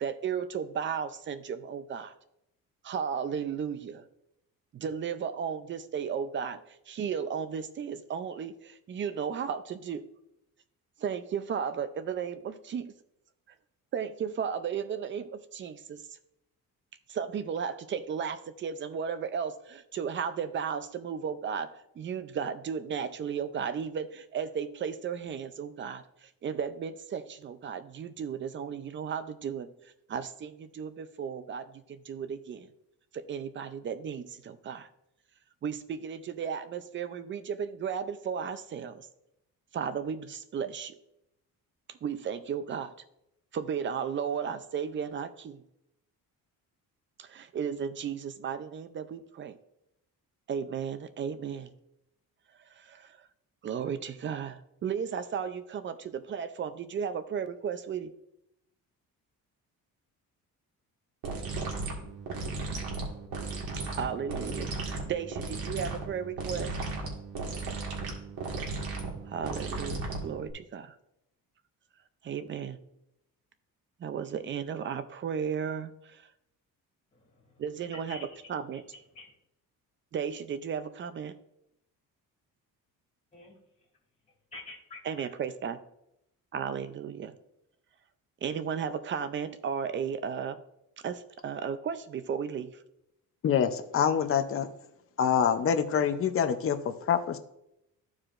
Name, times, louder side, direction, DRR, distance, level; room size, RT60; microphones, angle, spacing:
voice 1, 0.0-2.1 2.8-4.0 4.7-10.1 11.0-12.9 13.9-16.1 17.1-21.7 22.0-29.7 30.1-32.7 33.1-34.9 35.6-39.1 39.7-40.9 41.9-42.9 43.5-45.6 47.2-49.6 50.5-51.7 52.8-53.2 53.6-58.1 63.8-66.8 69.3-70.9 72.2-72.8 74.0-76.3 77.6-78.8 80.1-81.4 85.0-85.8 86.5-87.3 88.4-90.6 91.0-92.8, right 7 dB, 35° right, 11 dB, 0.5 m, -34 dB
sound 1, 61.2-70.5, right 3 dB, 85° right, 1.8 m, -35 dB
voice 2, 77.1-77.6 77.9-78.5 79.1-79.3 83.3-83.6 84.5-85.3, left 2 dB, 20° left, 0 dB, 2.6 m, -47 dB
voice 3, 93.4-94.7 95.2-97.4, left 8 dB, 40° left, 8 dB, 0.6 m, -26 dB
13.5 x 4.8 x 2.5 m, 0.82 s
cardioid pair, 155°, 36 cm